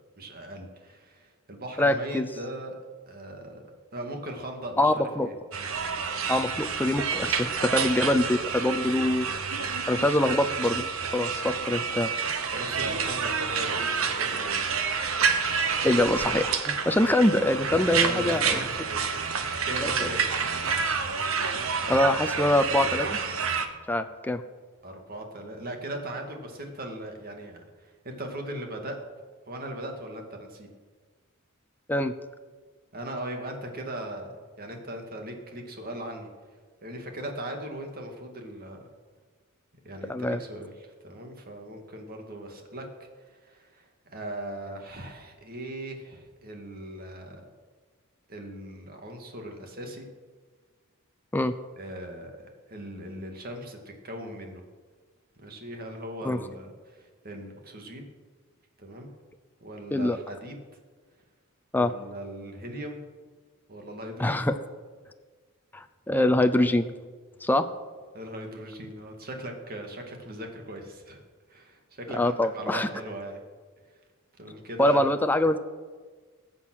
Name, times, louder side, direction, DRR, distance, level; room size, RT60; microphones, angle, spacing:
voice 1, 0.2-2.8 3.1-5.3 12.5-14.7 17.7-19.0 19.4-20.2 24.8-29.0 29.5-30.7 32.9-36.3 36.8-38.9 39.8-47.4 48.3-50.1 51.8-54.6 55.4-58.1 58.8-59.1 59.6-60.6 61.8-63.0 63.7-64.4 68.1-71.2 71.5-73.4 74.4-75.1, right 1 dB, 45° right, 3 dB, 2.2 m, -39 dB
voice 2, 1.8-2.3 4.8-5.3 6.3-9.3 9.9-10.8 11.1-12.1 15.8-18.6 19.8-20.1 21.9-23.2 23.9-24.4 31.9-32.1 40.1-40.4 51.3-51.5 56.2-56.4 59.9-60.2 61.7-61.9 64.2-64.6 65.7-66.9 67.4-67.7 72.2-72.9 74.8-75.6, left 1 dB, 10° left, 9 dB, 0.5 m, -24 dB
sound 1, 5.5-23.7, right 5 dB, 70° right, 1.2 m, -28 dB
20.0 x 7.6 x 6.3 m, 1.5 s
head